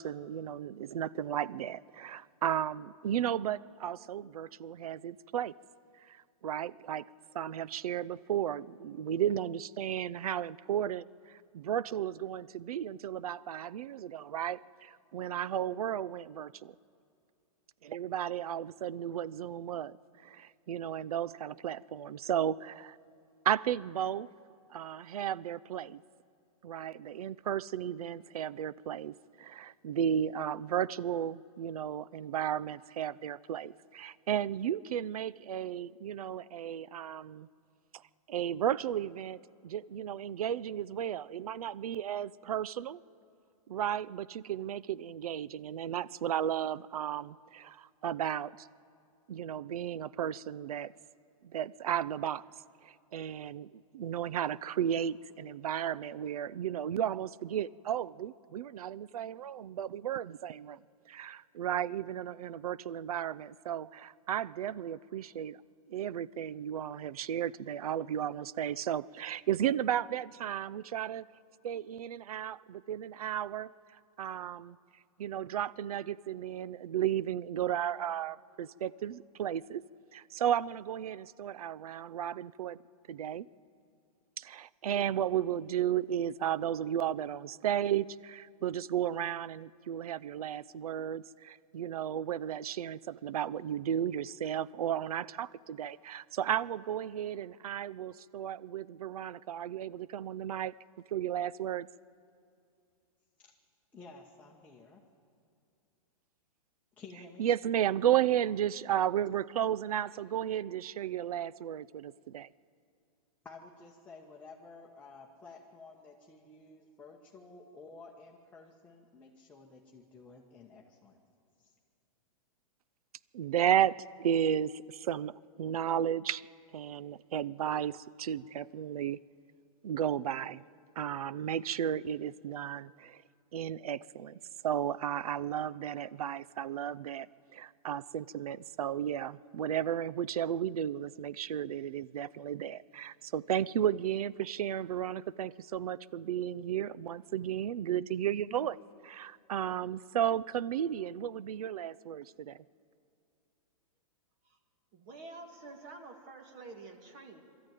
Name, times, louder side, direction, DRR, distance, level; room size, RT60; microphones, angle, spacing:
voice 1, 0.0-5.5 6.0-6.2 6.4-7.1 7.3-16.7 17.8-19.9 20.2-23.0 23.4-24.3 24.7-26.0 26.6-37.5 37.9-38.0 38.3-43.0 43.7-48.7 49.3-50.9 51.4-52.5 52.8-60.8 61.1-65.6 65.9-71.2 71.6-73.7 74.2-74.8 75.2-79.8 80.1-82.8 83.1-83.5 84.4-100.7 101.1-101.9 107.4-112.5 123.3-126.5 126.7-129.2 129.8-130.6 131.0-133.2 133.5-137.3 137.5-148.8 149.0-152.6, right 10 dB, 85° right, 21 dB, 0.5 m, -34 dB
voice 2, 103.9-105.0 107.0-107.5 110.0-110.2 113.4-121.2 121.6-121.7, left 3 dB, 10° left, -2 dB, 1.1 m, -52 dB
voice 3, 154.9-157.4, right 3 dB, 35° right, 4 dB, 1.9 m, -48 dB
22.5 x 13.5 x 9.2 m, 2.5 s
hypercardioid pair, 160°, 18 cm